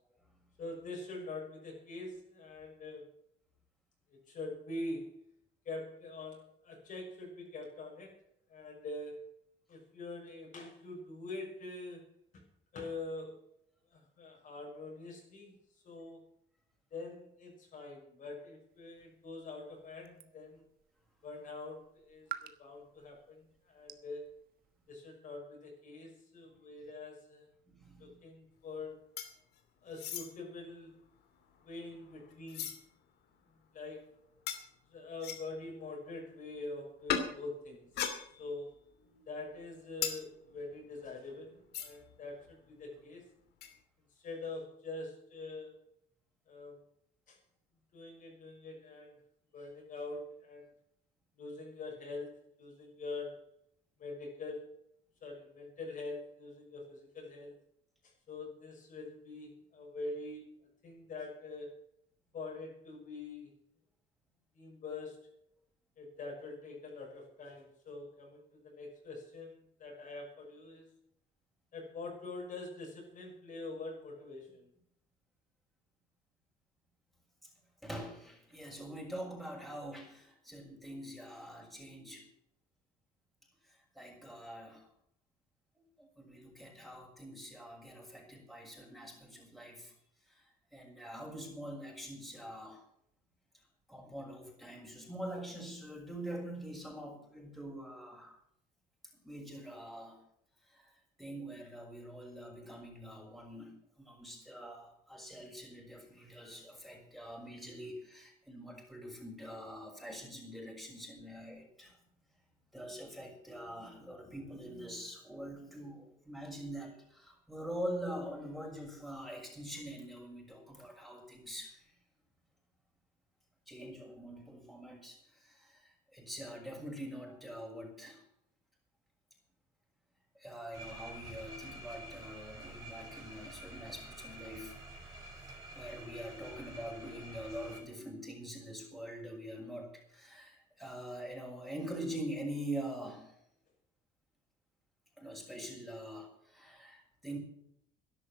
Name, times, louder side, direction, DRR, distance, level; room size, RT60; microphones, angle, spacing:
voice 1, 0.6-3.1 4.1-5.3 5.6-8.2 8.5-9.3 9.7-12.1 12.7-13.4 13.9-15.6 15.8-16.2 16.9-20.7 21.2-24.3 24.9-27.5 28.0-29.0 29.8-31.0 31.6-32.7 33.7-34.1 34.9-37.9 38.4-38.7 39.3-43.2 44.1-45.8 46.5-46.8 47.3-47.4 47.9-49.2 49.5-50.7 51.4-53.4 54.0-54.7 55.2-57.5 58.0-60.5 60.8-61.7 62.3-63.5 64.5-65.3 66.0-70.9 71.7-74.7, left 2 dB, 50° left, 0 dB, 5.9 m, -44 dB
sound 1, 18.7-25.0, right 11 dB, 60° right, 1.4 m, -52 dB
voice 2, 27.7-28.1 77.4-77.5 77.8-82.3 83.6-84.9 86.0-89.9 90.3-92.8 93.5-93.6 93.9-98.4 99.1-100.2 100.6-100.9 101.2-112.0 112.7-122.0 123.7-128.2 130.3-134.8 135.7-143.4 145.2-147.4, equal, ahead, -2 dB, 6.5 m, -44 dB
sound 2, 29.2-29.6 29.9-30.3 31.0-32.8 33.3-33.4 34.5-34.6 35.2-35.6 37.1-37.3 37.8-38.7 39.0-42.1 42.4-42.5 42.7-43.0 43.6-43.8, left 8 dB, 75° left, 2.7 m, -39 dB
sound 3, 130.7-137.8, right 1 dB, 20° right, 5.3 m, -49 dB
12.5 x 11.0 x 7.5 m, 0.71 s
cardioid pair, 110°, 17 cm